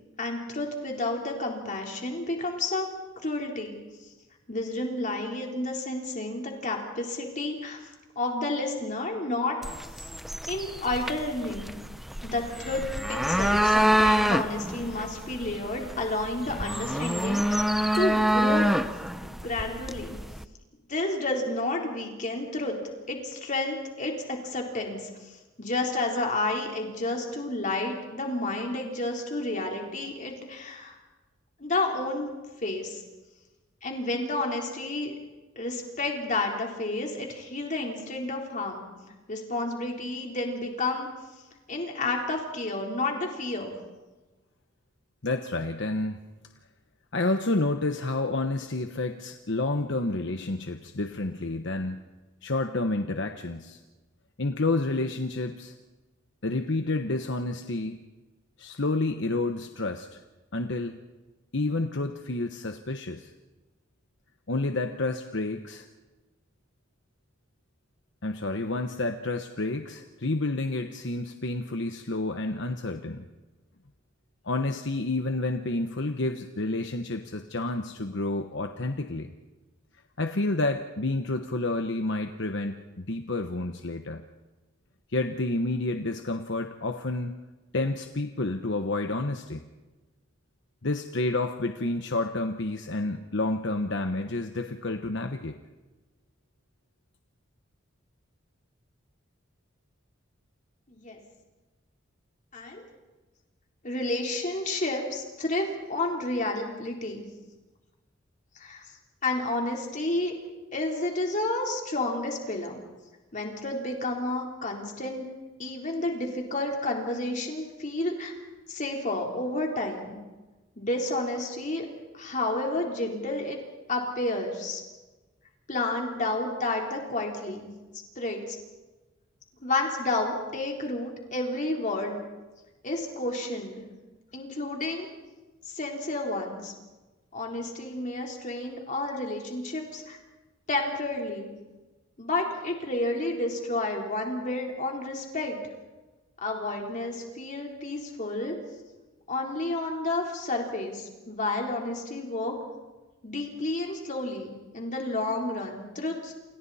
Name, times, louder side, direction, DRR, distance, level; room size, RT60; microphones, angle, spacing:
voice 1, 0.2-2.9 3.2-3.8 4.5-7.8 8.2-9.6 10.5-11.7 12.2-17.7 18.0-18.7 19.2-20.2 20.9-22.8 23.1-25.3 25.6-31.0 31.6-32.3 32.6-33.0 33.8-35.1 35.6-38.9 39.3-41.1 41.7-43.7 100.9-101.2 102.5-102.8 103.8-107.3 108.6-108.8 109.2-110.3 110.7-112.8 113.3-115.2 115.6-118.3 118.7-120.2 120.8-121.9 122.1-123.6 123.9-124.8 125.7-127.7 128.2-128.6 129.6-132.2 132.8-133.9 134.3-135.1 135.7-136.7 137.3-140.2 140.7-141.5 142.2-145.6 146.4-148.6 149.3-152.6 153.2-156.3, left 2 dB, 40° left, 0 dB, 3.9 m, -30 dB
sound 1, 9.6-20.4, equal, ahead, 0.7 m, -27 dB
voice 2, 45.2-46.2 47.1-52.0 52.4-53.8 54.4-55.7 56.4-58.0 58.6-60.2 60.5-61.0 61.5-63.3 64.5-65.9 68.2-73.2 74.4-79.3 80.2-84.2 85.1-87.3 87.7-89.6 90.8-95.6, left 2 dB, 65° left, 6 dB, 1.1 m, -29 dB
29.0 x 27.5 x 4.3 m, 1.2 s
head